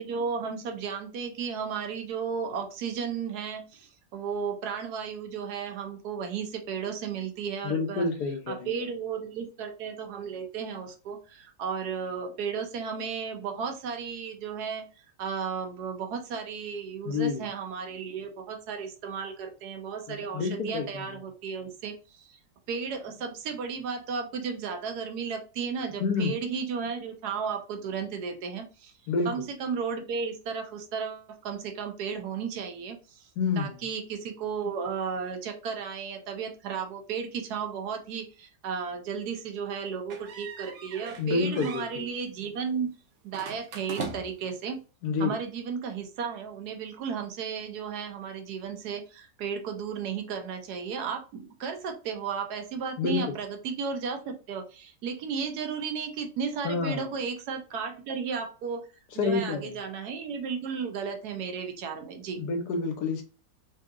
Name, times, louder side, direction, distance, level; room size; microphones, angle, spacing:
voice 1, 0.0-8.1 8.5-14.8 15.2-22.4 22.7-28.9 29.2-33.3 33.6-42.9 43.2-44.8 45.2-58.9 59.1-62.4, right 6 dB, 75° right, 1.2 m, -34 dB
voice 2, 7.6-8.7 17.1-17.4 20.3-21.2 26.0-26.4 29.1-29.3 33.4-33.7 41.2-42.0 45.0-45.4 53.0-53.3 56.6-57.1 59.2-59.7 62.4-63.2, left 4 dB, 75° left, 1.2 m, -28 dB
sound 1, 40.1-41.3 41.5-41.9 43.3-44.5, right 4 dB, 60° right, 0.8 m, -39 dB
3.5 x 2.7 x 2.4 m
omnidirectional pair, 1.8 m